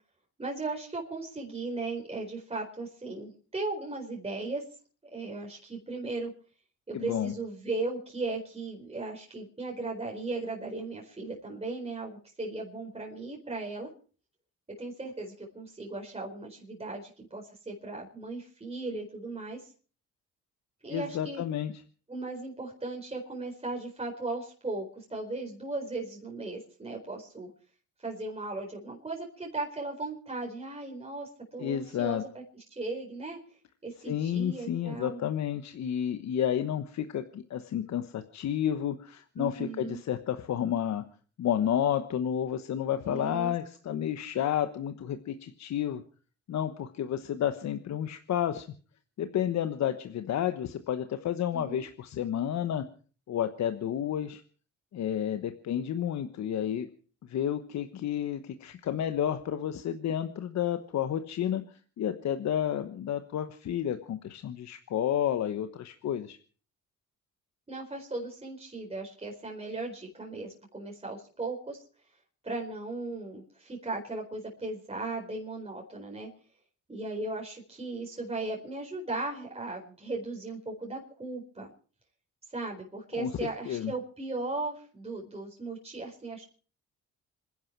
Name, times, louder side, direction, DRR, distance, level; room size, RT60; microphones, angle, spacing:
voice 1, 0.4-4.6 5.1-6.3 6.9-13.9 14.8-19.7 20.8-21.4 22.1-27.5 28.0-33.4 33.8-35.2 39.4-40.0 43.1-43.5 43.9-44.0 51.5-51.8 67.7-71.8 72.4-76.3 76.9-81.7 82.5-86.4, right 3 dB, 20° right, 0 dB, 4.5 m, -37 dB
voice 2, 6.9-7.3 20.9-21.7 31.6-32.2 34.1-41.0 41.4-46.0 46.5-48.7 49.2-52.8 53.3-54.4 54.9-56.9 57.3-61.6 62.0-66.4 83.2-83.9, left 10 dB, 65° left, 9 dB, 1.2 m, -31 dB
26.5 x 11.0 x 4.6 m, 0.41 s
cardioid pair, 90°, 30 cm